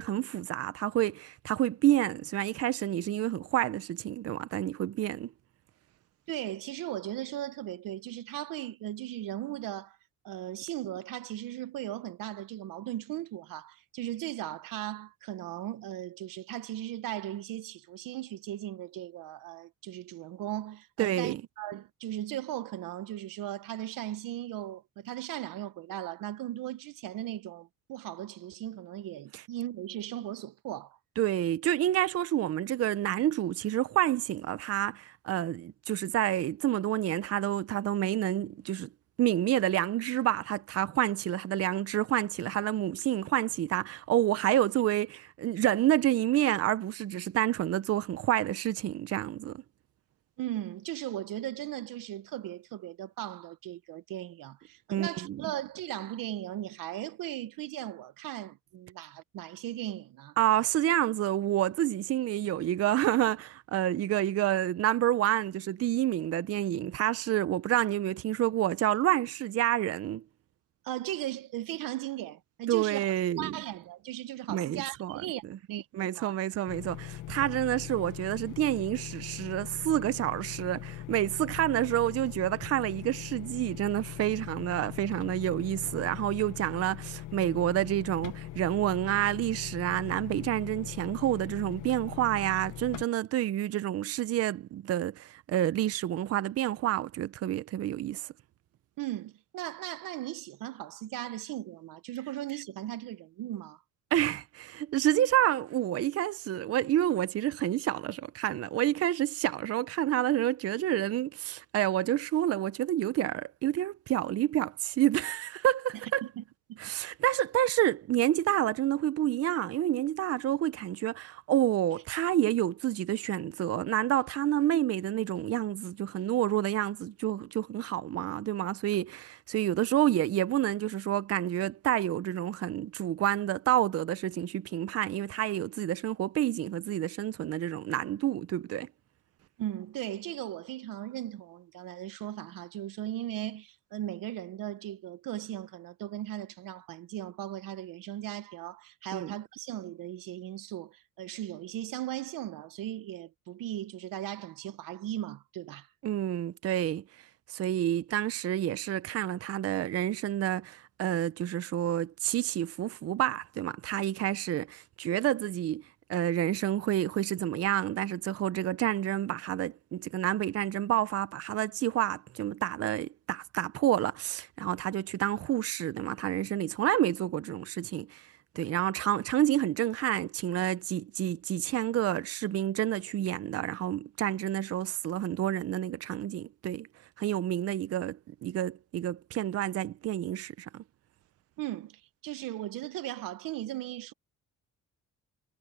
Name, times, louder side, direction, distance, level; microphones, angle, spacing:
voice 1, 0.0-5.3 21.0-21.4 29.3-29.4 31.2-38.9 39.2-49.6 54.9-55.4 60.4-70.2 72.7-73.6 74.5-75.2 75.5-75.6 75.9-98.3 104.1-116.2 116.8-138.9 149.1-149.3 156.0-157.0 157.5-165.8 166.1-186.9 187.2-190.8, right 13 dB, 50° right, 0.5 m, -29 dB
voice 2, 6.3-10.0 10.2-31.0 50.4-60.3 70.8-73.1 73.4-76.3 99.0-103.8 116.2-116.4 116.7-116.8 139.6-155.9 191.6-194.1, right 13 dB, 90° right, 1.1 m, -37 dB
sound 1, 76.7-93.0, left 15 dB, 70° left, 0.7 m, -41 dB
cardioid pair, 145°, 33 cm